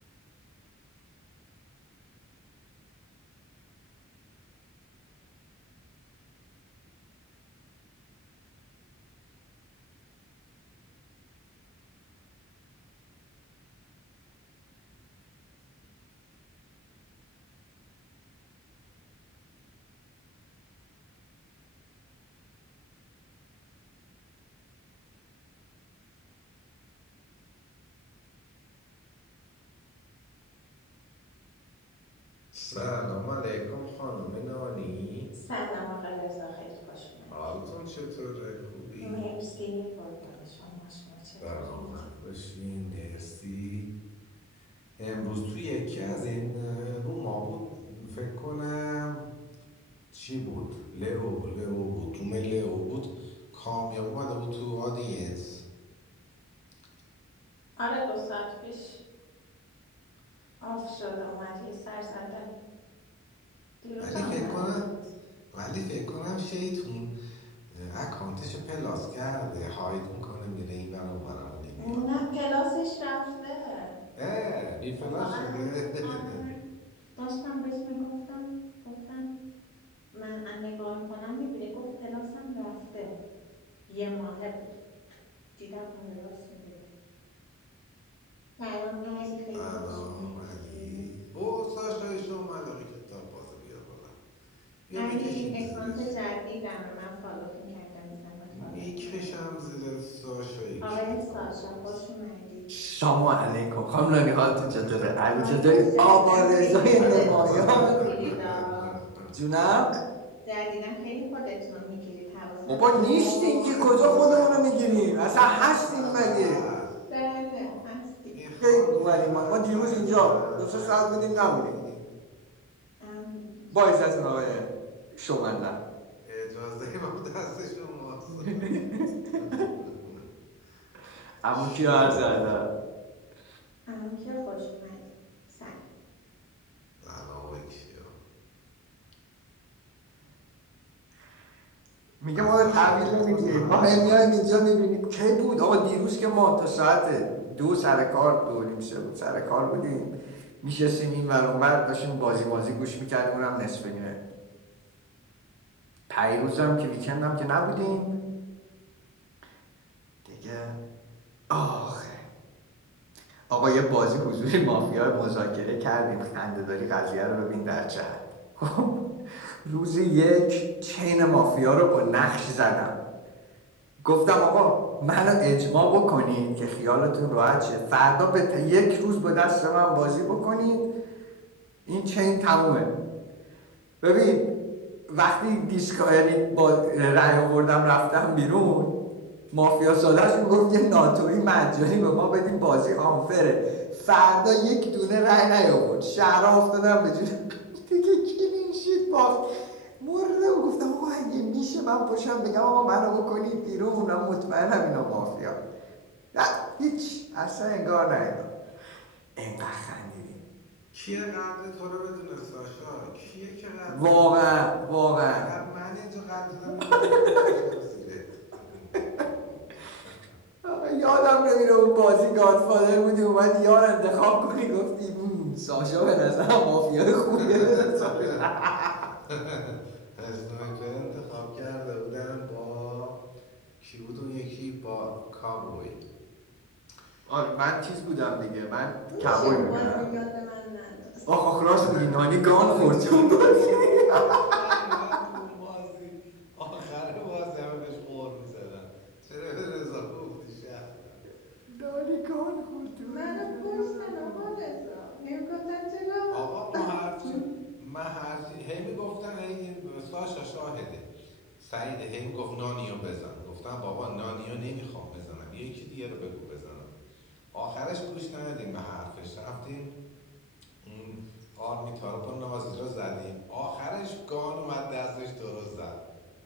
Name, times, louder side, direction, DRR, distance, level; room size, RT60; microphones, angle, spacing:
voice 1, 32.5-35.3 37.3-39.3 41.4-43.9 45.0-49.3 50.1-55.6 64.0-64.8 65.5-72.3 74.2-76.5 89.5-94.1 94.9-96.1 98.5-102.0 104.6-105.1 105.3-105.7 106.8-109.8 112.9-114.6 115.3-116.9 117.6-117.8 118.3-122.1 126.2-128.9 129.4-130.3 130.6-130.9 131.5-132.5 137.0-138.1 142.3-144.2 210.9-214.7 215.3-218.2 218.5-220.4 220.8-221.0 227.3-228.5 229.2-233.2 233.8-235.9 237.0-237.3 239.2-239.7 241.8-242.0 242.4-248.9 249.2-251.2 256.3-257.4 257.8-266.9 267.1-267.2 267.5-269.9 270.8-276.0, left 1 dB, 30° left, 1 dB, 0.8 m, -36 dB
voice 2, 35.5-37.3 39.0-41.3 41.7-41.9 57.8-59.0 60.6-62.4 63.8-64.7 71.8-73.9 75.0-75.7 76.0-76.6 77.2-78.5 78.8-79.3 80.1-83.1 83.9-84.5 85.6-86.8 88.6-91.1 94.9-99.2 100.8-102.8 105.3-108.9 110.5-113.0 117.1-118.4 123.0-123.7 133.9-135.0 135.6-135.7 239.1-241.2 252.8-256.4 256.7-256.8 257.2-257.4, left 1 dB, 75° left, -8 dB, 1.2 m, -35 dB
voice 3, 102.7-108.1 109.3-109.9 112.7-116.6 118.6-121.7 123.7-124.7 125.1-125.8 128.3-129.7 131.0-132.7 142.2-150.1 150.6-154.1 156.1-158.1 160.3-160.8 161.5-162.2 163.5-168.2 168.6-168.9 169.3-172.9 174.0-180.8 181.9-182.9 184.0-184.4 185.1-188.9 189.5-193.6 194.0-197.4 197.9-199.7 200.0-205.6 206.3-208.5 208.8-209.0 209.4-210.3 213.9-215.4 216.9-217.5 218.9-219.3 219.8-220.2 220.6-228.9 230.7-230.9 237.3-238.9 239.2-240.0 241.3-244.8 251.7-254.5, right 3 dB, 55° right, 2 dB, 0.4 m, -23 dB
4.6 x 4.6 x 2.4 m, 1.3 s
head